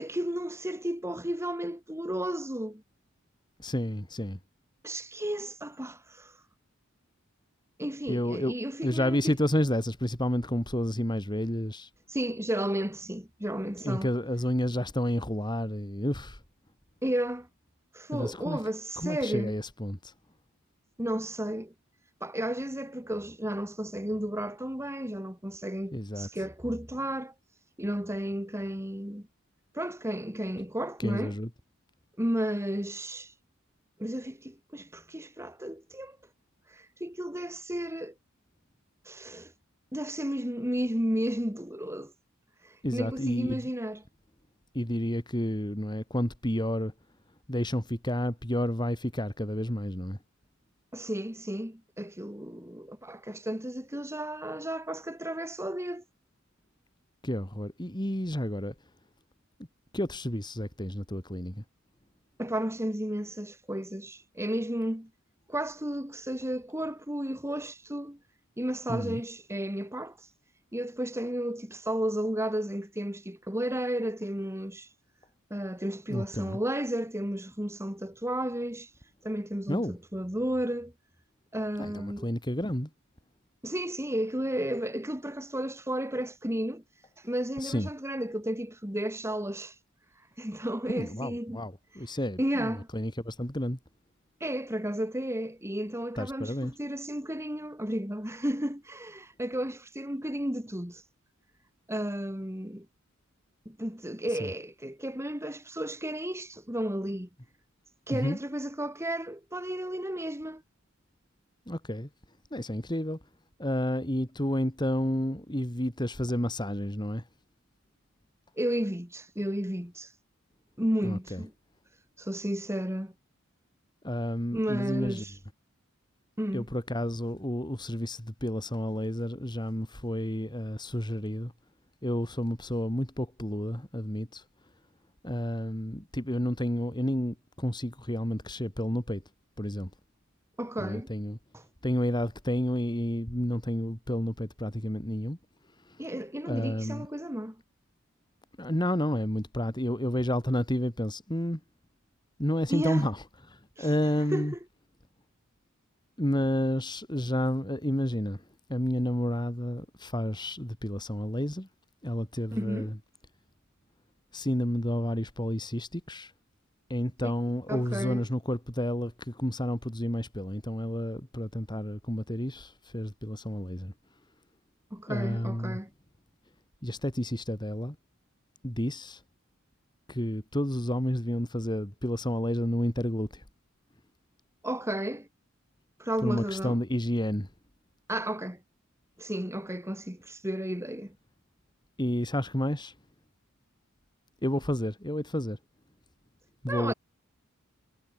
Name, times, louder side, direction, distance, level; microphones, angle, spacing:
voice 1, 0.0-2.8 4.8-6.3 7.8-9.3 12.1-14.1 17.0-17.5 17.9-19.6 21.0-21.7 22.2-27.3 27.8-29.3 29.7-31.4 32.2-33.3 34.0-36.2 36.7-38.1 39.1-39.5 39.9-42.1 42.6-44.0 50.9-56.0 62.4-65.1 65.5-68.2 68.6-70.2 70.7-74.9 75.5-78.9 79.2-80.9 81.5-82.3 83.6-86.8 87.2-89.7 90.4-91.6 92.4-92.9 94.4-101.0 101.9-102.9 103.6-107.3 108.1-110.6 118.6-120.1 120.8-121.5 122.2-123.1 124.5-125.3 126.4-126.7 140.6-141.1 141.5-141.6 146.0-147.6 152.7-153.0 153.8-153.9 154.3-154.5 162.5-162.9 167.7-168.2 174.9-175.9 184.6-185.3 186.0-186.8 188.1-188.6 189.2-191.2 196.7-196.9, right 1 dB, 15° right, 4.5 m, -33 dB
voice 2, 3.6-4.4 8.1-8.5 8.8-11.9 13.8-16.4 18.1-18.6 19.0-20.1 25.9-26.3 31.0-31.5 42.8-43.7 44.7-46.9 47.5-50.2 57.2-58.7 59.9-61.6 68.9-69.2 76.1-76.6 79.7-79.9 81.8-82.9 87.6-87.9 91.0-93.8 96.2-96.7 104.4-104.5 108.1-108.4 111.7-112.1 112.5-113.2 113.6-117.2 121.0-121.4 124.0-125.2 126.5-131.5 132.0-134.4 135.2-139.2 139.6-139.9 140.8-141.4 141.8-145.4 146.4-147.1 148.6-151.6 152.4-154.5 156.2-158.4 158.7-161.7 162.0-163.0 164.3-166.3 166.9-173.9 175.1-175.8 176.8-178.0 178.6-179.2 180.1-183.4 186.2-187.5 192.0-192.9 194.4-195.6 196.6-196.9, equal, 20° left, 3.6 m, -30 dB
head